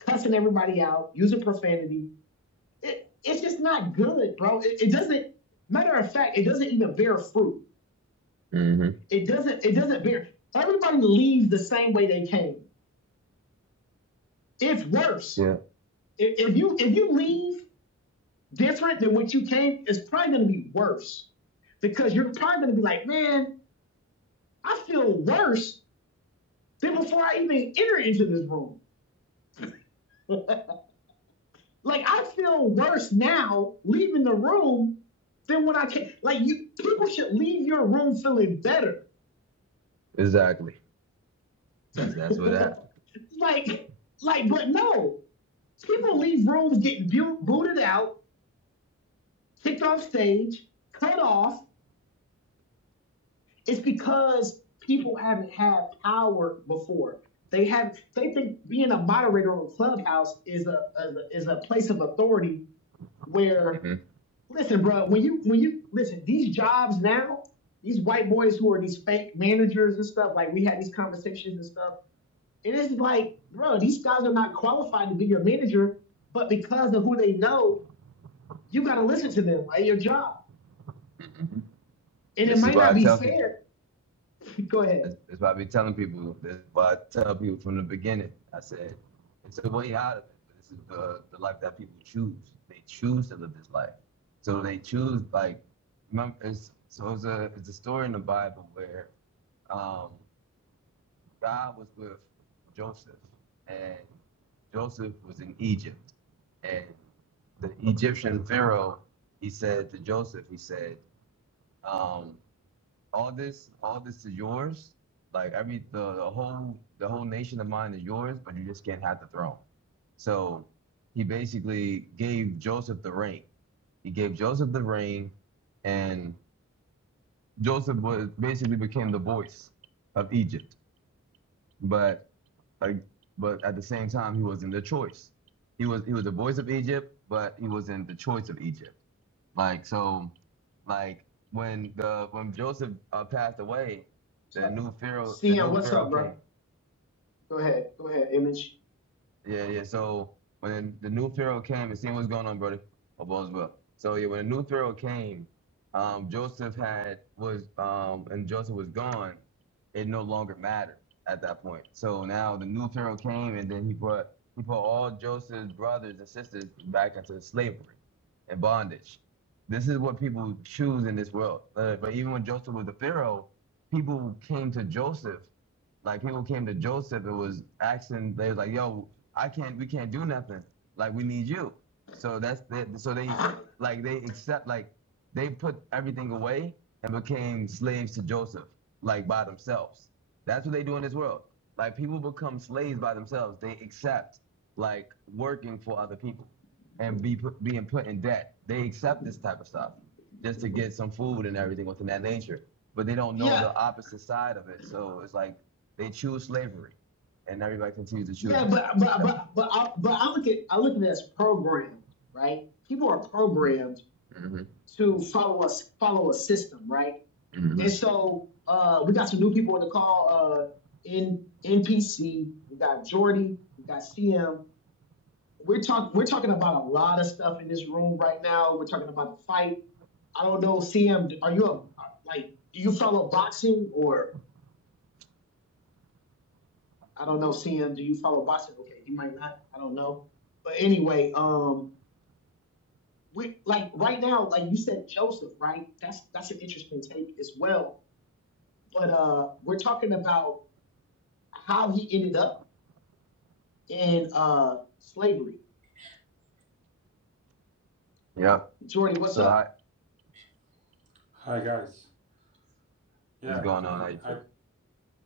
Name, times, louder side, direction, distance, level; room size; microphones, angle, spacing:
voice 1, 0.0-2.1 2.8-3.0 3.2-5.2 5.7-7.5 9.1-10.2 10.5-12.6 14.6-15.4 16.2-17.6 18.6-21.2 21.8-23.5 24.6-25.7 26.8-28.7 29.6-29.7 30.3-30.6 31.8-34.9 35.5-38.9 41.9-42.1 43.3-43.8 44.2-45.1 45.8-48.1 49.6-50.6 51.0-51.5 53.7-54.5 54.9-57.1 57.5-62.6 63.3-63.7 64.5-67.4 67.8-71.9 72.6-73.3 73.5-75.9 76.3-77.8 78.7-80.3 82.4-83.5 84.4-85.0 144.6-144.7 145.4-146.2 147.5-148.7 183.3-183.6 197.1-197.2 203.4-203.7 208.4-212.0 212.3-212.6 212.9-213.9 215.0-217.1 217.8-218.4 218.7-220.7 221.0-221.4 221.6-223.5 223.9-224.6 225.6-229.7 230.3-232.4 232.7-234.2 237.2-238.6 238.9-240.1 240.6-241.8 243.3-247.9 248.9-250.5 251.5-252.5 253.9-254.8 255.2-255.5 258.9-259.5, left 2 dB, 70° left, 1.2 m, -24 dB
voice 2, 8.5-9.0 15.4-15.6 40.1-40.8 41.9-42.7 63.0-63.1 63.8-64.0 78.5-78.6 81.2-81.6 82.4-83.3 85.0-85.1 85.4-89.0 89.4-90.2 90.7-92.4 92.7-93.9 94.4-95.6 96.1-99.1 99.7-100.1 101.4-102.2 102.8-103.2 103.7-104.1 104.7-106.0 106.6-107.0 107.6-109.0 109.4-111.0 111.8-112.4 113.1-114.9 115.3-119.6 120.2-120.6 121.2-123.4 124.0-125.3 125.8-126.4 127.6-129.7 130.1-130.6 131.8-132.2 132.8-133.0 133.4-135.1 135.8-137.0 137.3-138.9 139.6-140.3 140.9-141.2 141.5-144.0 144.5-146.3 149.4-150.3 150.6-152.8 153.2-153.7 154.0-155.5 155.9-159.4 159.9-161.0 161.3-164.2 164.7-167.8 168.5-169.2 169.7-173.4 173.9-175.4 176.0-179.0 179.3-180.6 181.0-181.7 182.2-183.4 183.8-184.8 185.3-186.7 187.0-188.6 189.0-189.9 190.5-191.4 191.8-194.2 194.8-196.4 197.0-199.9 200.4-202.6 203.0-205.5 206.0-206.9 207.5-208.7 209.2-209.3 213.6-213.7 214.3-214.7 217.5-217.9 258.4-258.6 259.4-259.7 263.5-264.4, right 7 dB, 75° right, 0.4 m, -30 dB
voice 3, 261.3-262.1 263.4-264.4, right 1 dB, 35° right, 2.6 m, -35 dB
13.5 x 5.5 x 2.4 m
head